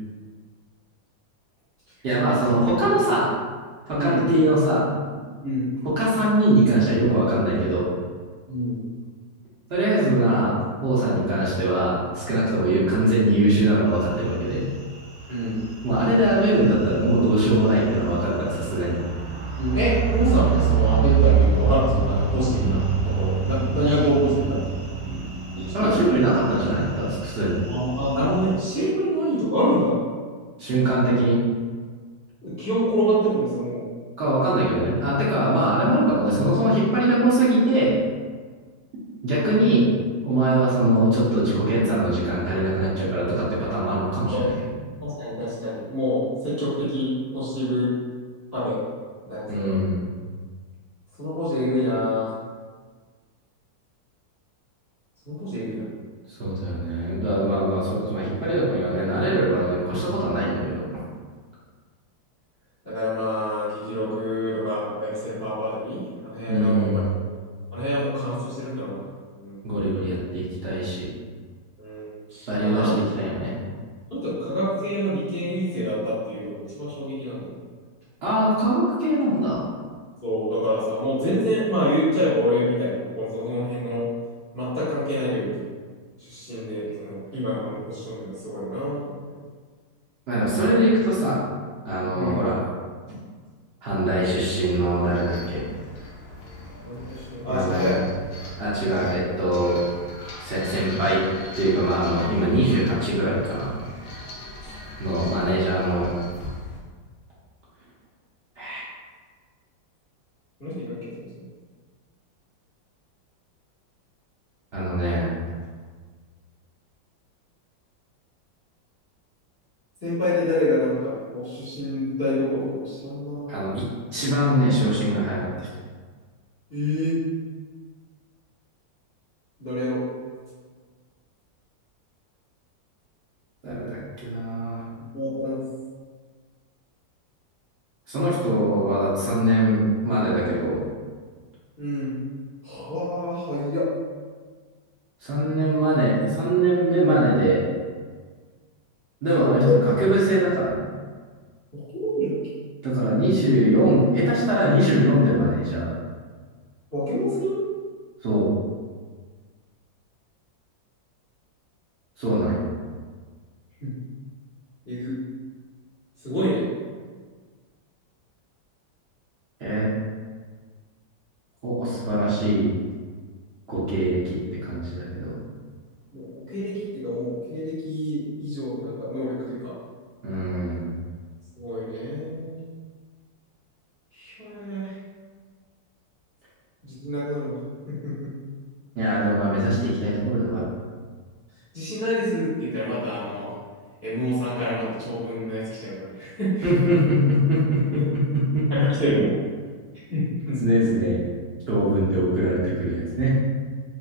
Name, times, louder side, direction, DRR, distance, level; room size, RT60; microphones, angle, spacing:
voice 1, 2.0-3.3 3.9-4.9 5.8-7.9 9.7-10.6 10.8-14.6 15.8-19.0 25.7-27.6 30.6-31.4 34.2-37.9 39.2-39.9 40.2-44.5 49.5-50.1 56.3-60.8 66.5-67.2 69.6-71.1 72.5-73.5 78.2-79.6 90.3-91.4 91.8-92.6 93.8-95.6 97.5-98.0 98.6-99.8 100.4-101.2 101.6-103.7 105.0-106.1 108.6-108.8 114.7-115.3 123.5-123.9 124.1-125.7 133.6-134.8 138.1-140.8 145.2-147.6 149.2-150.8 152.8-155.9 158.2-158.5 162.2-162.6 169.6-169.9 171.6-172.7 173.7-175.4 180.2-180.9 188.9-190.7 196.6-198.9 200.6-201.2 201.7-203.4, right 1 dB, 75° right, -9 dB, 0.5 m, -22 dB
voice 2, 4.0-4.3 5.4-5.7 8.5-8.8 15.3-15.6 19.6-25.2 25.8-26.1 27.7-29.9 32.4-33.8 44.3-44.4 45.0-47.9 48.5-48.8 49.2-49.7 51.2-52.3 55.3-55.9 62.8-66.9 67.7-69.6 71.8-73.0 73.6-73.7 74.1-77.5 80.2-84.0 84.5-85.6 86.2-89.2 92.1-92.4 96.8-98.0 110.6-111.4 120.0-123.5 126.7-127.2 129.6-130.0 135.1-135.6 141.8-142.2 142.6-143.9 149.4-149.8 151.9-152.4 156.9-157.6 163.8-163.9 164.9-165.1 166.2-166.6 176.1-179.7 181.6-182.6 184.1-184.9 186.9-187.6 187.9-188.3 191.7-193.5 194.0-196.7 197.9-198.0 198.8-199.4 200.1-200.6, equal, 15° left, -11 dB, 1.0 m, -26 dB
sound 1, 13.9-28.5, right 7 dB, 45° right, 1.1 m, -26 dB
sound 2, 94.7-106.8, left 1 dB, 85° left, 0.7 m, -40 dB
3.0 x 2.8 x 2.3 m, 1.5 s
omnidirectional pair, 2.1 m